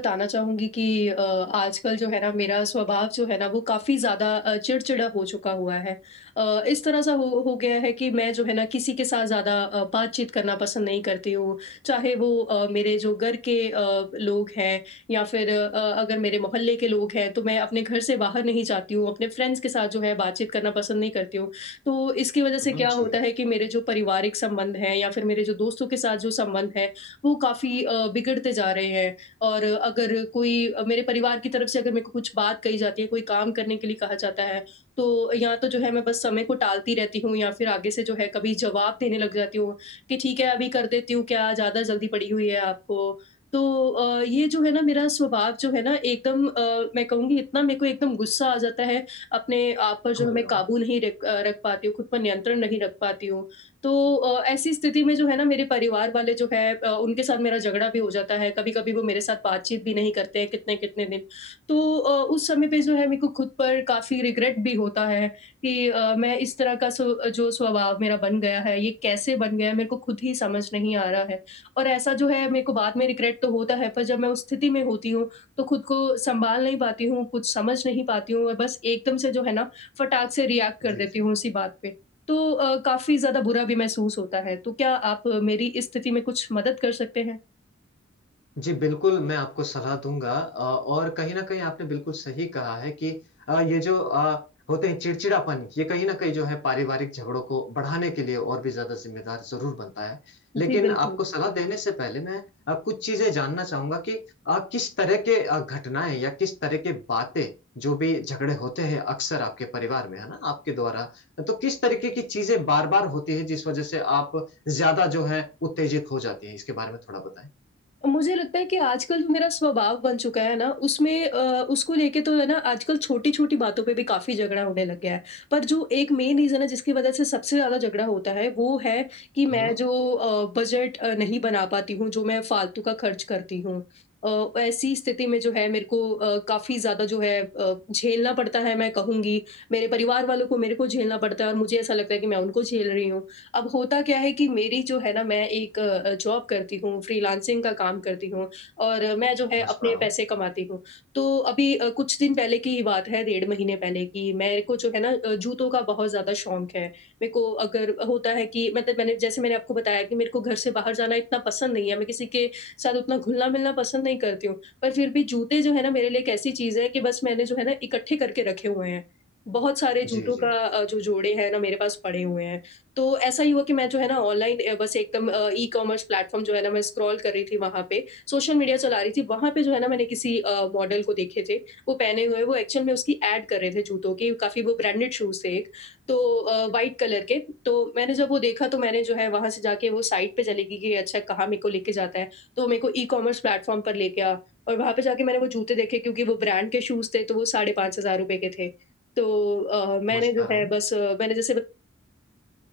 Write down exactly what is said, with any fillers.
बताना चाहूँगी कि अ, आजकल जो है ना मेरा स्वभाव जो है ना वो काफ़ी ज़्यादा अ, चिड़चिड़ा हो चुका हुआ है। अ, इस तरह सा हो हो गया है कि मैं जो है ना किसी के साथ ज़्यादा अ, बातचीत करना पसंद नहीं करती हूँ। चाहे वो अ, मेरे जो घर के अ, लोग हैं या फिर अ, अगर मेरे मोहल्ले के लोग हैं तो मैं अपने घर से बाहर नहीं जाती हूँ। अपने फ्रेंड्स के साथ जो है बातचीत करना पसंद नहीं करती हूँ। तो इसकी वज़ह से हुँ, क्या जी। होता है कि मेरे जो पारिवारिक संबंध हैं या फिर मेरे जो दोस्तों के साथ जो संबंध है वो काफ़ी अ, बिगड़ते जा रहे हैं। और अगर कोई अ, मेरे परिवार की तरफ से अगर मेरे को कुछ बात कही जाती है, कोई काम करने के लिए कहा जाता है, तो या तो जो है मैं बस समय को टालती रहती हूँ या फिर आगे से जो है कभी जवाब देने लग जाती हूँ कि ठीक है अभी कर देती हूँ, क्या ज़्यादा जल्दी पड़ी हुई है आपको? तो अ, ये जो है ना मेरा स्वभाव जो है ना एकदम अ, मैं कहूँगी इतना मेरे को एकदम गुस्सा आ जाता है, अपने आप पर जो है समझ मैं रहा हूँ। काबू नहीं रख अ, रख पाती हूँ, खुद पर नियंत्रण नहीं रख पाती हूँ। तो अ, ऐसी स्थिति में जो है ना मेरे परिवार वाले जो है अ, उनके साथ मेरा झगड़ा भी हो जाता है, कभी-कभी वो मेरे साथ बातचीत भी नहीं करते हैं कितने-कितने दिन। तो अ, उस समय पे जो है मेरे को खुद पर काफ़ी रिग्रेट भी होता है कि अ, मैं इस तरह का स्व जो स्वभाव मेरा बन गया है, ये कैसे बन गया है मेरे को खुद ही समझ नहीं आ रहा है। और ऐसा जो है मेरे को बाद में रिग्रेट तो होता है, पर जब मैं उस स्थिति में होती हूँ, तो खुद को सँभाल नहीं पाती हूँ, कुछ समझ नहीं पाती हूँ और बस एकदम से जो है ना फटाक से रिएक्ट कर जी, देती जी। हूँ उसी बात पे। तो अ, काफ़ी ज़्यादा बुरा भी महसूस होता है। तो क्या आप मेरी इस स्थिति में कुछ मदद कर सकते हैं? जी, बिल्कुल, मैं आपको सलाह दूँगा अ, और कहीं न कहीं आपने बिल्कुल सही कहा है कि अ, ये जो अ, होते हैं चिड़चिड़ापन, ये कहीं न कहीं जो है पारिवारिक झगड़ों को बढ़ाने के लिए और भी ज़्यादा ज़िम्मेदार ज़रूर बनता है। जी, लेकिन बिल्कुल। आपको सलाह देने से पहले मैं अ, कुछ चीज़ें जानना चाहूँगा कि अ, किस तरह के अ, घटनाएँ या किस तरह के बातें, जो भी झगड़े होते हैं अक्सर आपके परिवार में, है ना? आपके द्वारा, तो किस तरीके की चीज़ें बार-बार होती हैं जिस वज़ह से आप ज़्यादा जो है उत्तेजित हो जाती हैं? इसके बारे में थोड़ा बताएँ। मुझे लगता है कि आजकल जो मेरा स्वभाव बन चुका है ना, उसमें अ, उसको लेके तो है ना आजकल छोटी-छोटी बातों पे भी काफ़ी झगड़ा होने लग गया है। पर जो एक मेन रीज़न है जिसकी वज़ह से सबसे ज़्यादा झगड़ा होता है, वो है कि मैं हुँ, जो अ, बजट अ, नहीं बना पाती हूँ, जो मैं फालतू का खर्च करती हूँ। अ, ऐसी स्थिति में जो है मेरे को अ, काफ़ी ज़्यादा जो है अ, झेलना पड़ता है मैं कहूँगी। मेरे परिवार वालों को मेरे को झेलना पड़ता है और मुझे ऐसा लगता है कि मैं उनको झेल रही हूँ। अब होता क्या है कि मेरी जो है ना मैं एक अ, जॉब करती हूँ, फ्रीलांसिंग का काम करती हूँ और मैं जो है समझ पा अपने रहा हूँ। पैसे कमाती हूँ। तो अभी अ, कुछ दिन पहले की ही बात है, डेढ़ महीने पहले की, मेरे को जो है ना अ, जूतों का बहुत ज़्यादा शौक है। मेरे को अगर होता है कि मतलब मैंने जैसे मैंने आपको बताया कि मेरे को घर से बाहर जाना इतना पसंद नहीं है, मैं किसी के साथ उतना घुलना-मिलना पसंद नहीं करती हूँ। पर फिर भी जूते जो है ना मेरे लिए एक ऐसी चीज़ है कि बस मैंने जो है ना इकट्ठे करके रखे हुए हैं। बहुत सारे जी, जूतों का जी। अ, जो जोड़े हैं ना मेरे पास पड़े हुए हैं। तो ऐसा ही हुआ कि मैं जो है ना ऑनलाइन अ, बस एकदम अ, ई-कॉमर्स प्लेटफ़ॉर्म जो है ना मैं स्क्रॉल कर रही थी वहाँ पे, सोशल मीडिया चला रही थी, वहाँ पे जो है ना मैंने किसी अ, मॉडल को देखे थे, वो पहने हुए, वो एक्चुअल में उसकी ऐड कर रहे थे जूतों की, काफ़ी वो ब्रांडेड शूज़ थे एक, तो अ, व्हाइट कलर के। तो मैंने जब वो देखा तो मैंने जो है वहाँ से जाके वो साइट पे चली गई कि अच्छा कहाँ मेरे को लेके जाता है, तो मेरे को ई-कॉमर्स प्लेटफ़ॉर्म पर ले गया और वहाँ पे जाके मैंने वो जूते देखे क्योंकि वो ब्रांड के शूज़ थे, तो वो साढ़े पाँच हज़ार रुपए के थे। तो अ, समझ मैंने जो पा रहा है हूँ। बस अ, मैंने जैसे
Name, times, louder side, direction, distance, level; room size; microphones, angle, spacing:
voice 1, 0.0-34.6 35.0-43.2 43.5-81.9 82.3-87.4 100.7-101.2 118.0-133.8 134.2-164.6 164.8-169.0 169.5-181.6 181.9-194.4 194.7-198.7 199.2-201.6, left 4 dB, 35° left, 0.4 m, -24 dB
voice 2, 22.7-23.1 50.2-50.5 80.9-81.2 88.6-93.2 93.5-100.2 100.6-111.1 111.4-117.5 129.5-129.8 149.6-150.1 170.0-170.5 200.1-200.7, left 3 dB, 65° left, 0.8 m, -27 dB
3.7 x 2.8 x 3.3 m
head